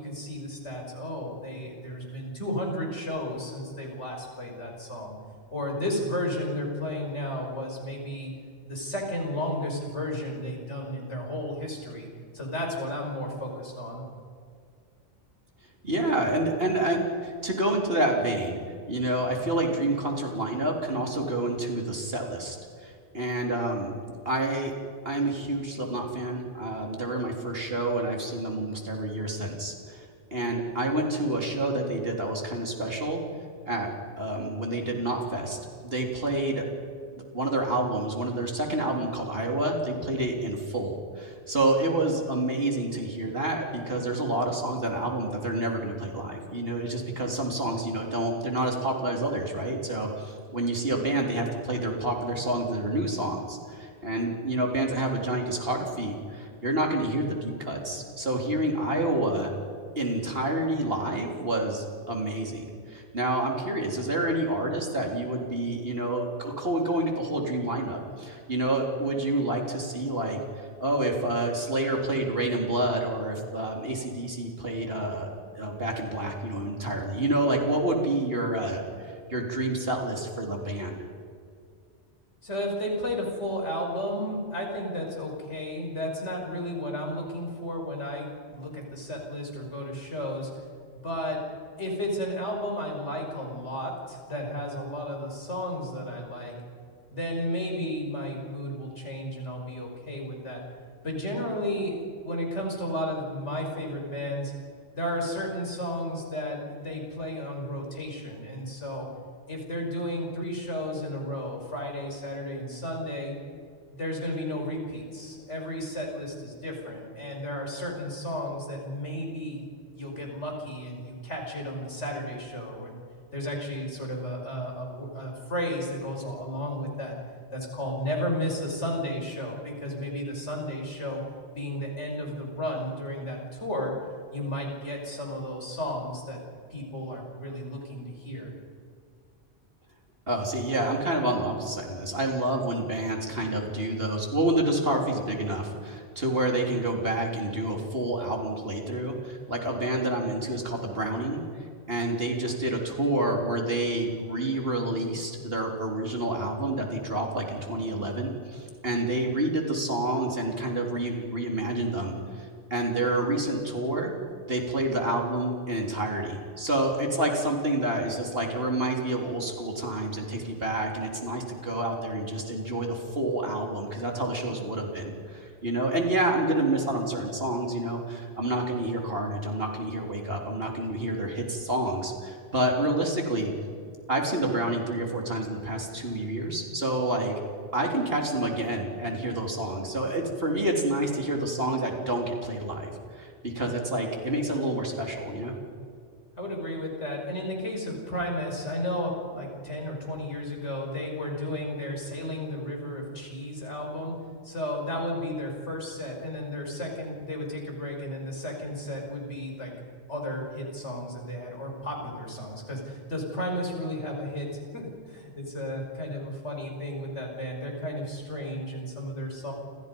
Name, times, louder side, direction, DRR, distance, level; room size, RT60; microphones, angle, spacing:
voice 1, 0.0-5.2 5.5-8.3 8.6-12.1 12.3-14.0 82.4-90.5 91.0-91.4 91.8-96.5 97.1-100.6 101.0-104.5 104.9-109.1 109.5-113.3 113.9-119.6 119.9-123.0 123.3-127.2 127.5-131.2 131.5-134.0 134.3-136.4 136.7-138.5 196.4-204.2 204.4-209.7 210.1-219.5, left 1 dB, 70° left, 0 dB, 6.0 m, -33 dB
voice 2, 15.8-18.6 18.9-23.9 24.3-24.7 25.1-33.9 34.2-35.6 35.8-36.7 37.1-59.5 60.0-75.3 75.6-81.0 140.3-151.4 151.9-164.1 164.5-183.5 184.1-187.3 187.7-195.5, right 1 dB, 50° right, 1 dB, 3.9 m, -28 dB
29.5 x 27.0 x 5.5 m, 2.2 s
omnidirectional pair, 1.2 m